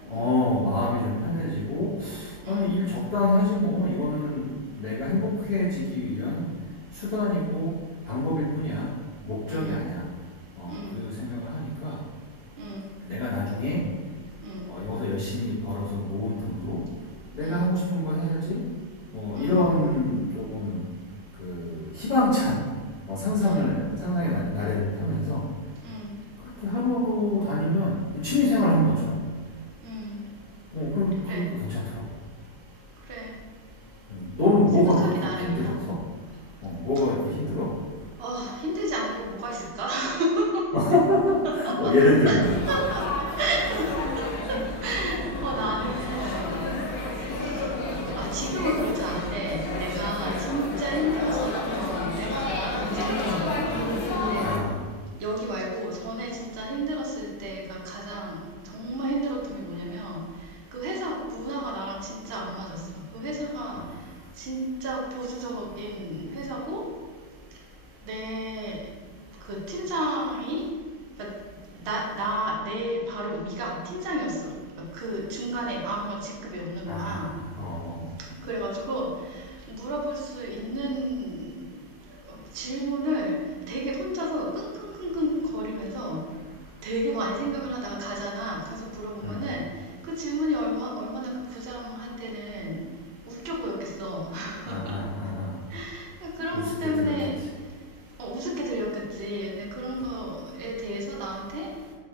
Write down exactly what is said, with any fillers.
어, 마음이 편해지고, 아, 일 적당하지 뭐, 이거는 내가 행복해지기 위한 수단이고 방법일 뿐이야. 목적이 아니야. 어, 그 생각을 하니까 내가 나중에 어, 여기서 열심히 벌어서 모은 돈으로 내가 하고 싶은 거 해야지. 뭐 이런 조금 그 희망찬 어, 상상을 상상의 나래를 타면서 그렇게 하고 다니면 취미생활 하는 거죠. 어, 그럼 그것도 괜찮더라고. 그래. 너는 뭐가 그렇게 힘들어서? 어, 뭐가 그렇게 힘들어? 어, 힘들지 않고 뭐가 있을까? 어, 예를 들면. 어, 나 아, 지금은 그렇지 않은데 내가 진짜 힘들어서 여기 말고 전에 진짜 힘들었을 때가 가장 정말 힘들었던 게 뭐냐면 그 회사 문화가 나랑 진짜 안 맞았어. 그 회사가 진짜 보수적인 회사고 내 그 팀장이 나, 나, 내 바로 위가 팀장이었어. 그 중간에 아무런 직급이 없는 거야. 그래가지고 물어볼 수 있는 질문을 되게 혼자서 끙끙끙끙 거리면서 되게 많이 생각을 하다가 가잖아. 그래서 물어보면은 그 질문이 얼마나, 얼마나 그 부장한테는 웃겨 보였겠어. 그런 것 때문에 어, 우습게 들렸겠지. 근데 그런 거에 대해서 나한테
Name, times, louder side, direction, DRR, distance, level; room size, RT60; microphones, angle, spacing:
voice 1, 0.1-4.5 4.7-6.4 6.9-7.7 8.1-8.9 9.3-10.0 10.6-12.0 13.0-13.8 14.7-16.8 17.3-18.6 19.1-20.8 21.4-22.6 23.1-25.4 26.6-29.1 30.7-32.0 34.1-35.1 35.4-36.0 36.6-37.7 40.7-42.5 45.4-45.5 54.4-54.8 76.9-78.0 89.2-89.4 94.7-95.5 96.5-97.2, left 1 dB, 50° left, -10 dB, 0.5 m, -26 dB
voice 2, 9.5-9.8 10.7-11.0 12.6-12.9 14.4-14.7 17.4-17.7 19.3-20.0 23.4-23.7 25.8-26.1 28.5-28.8 29.8-30.2 31.3-31.4 33.1-33.3 34.8-35.7 38.2-40.8 41.4-42.4 42.7-43.1 43.4-43.9 44.2-46.8 47.9-53.7 54.2-54.5 55.2-58.4 58.7-60.2 60.7-63.8 64.4-66.9 68.1-68.8 69.5-70.6 71.2-71.3 71.8-74.5 74.9-77.3 78.5-79.1 79.7-81.5 82.5-83.4 83.7-86.2 86.8-89.7 90.1-92.8 93.3-95.0 95.7-97.4 98.2-101.7, right 1 dB, 75° right, -1 dB, 0.5 m, -31 dB
Laughter / Chatter / Crowd, 42.4-54.6, left 2 dB, 70° left, 1.0 m, -30 dB
4.5 x 2.2 x 3.0 m, 1.5 s
omnidirectional pair, 1.8 m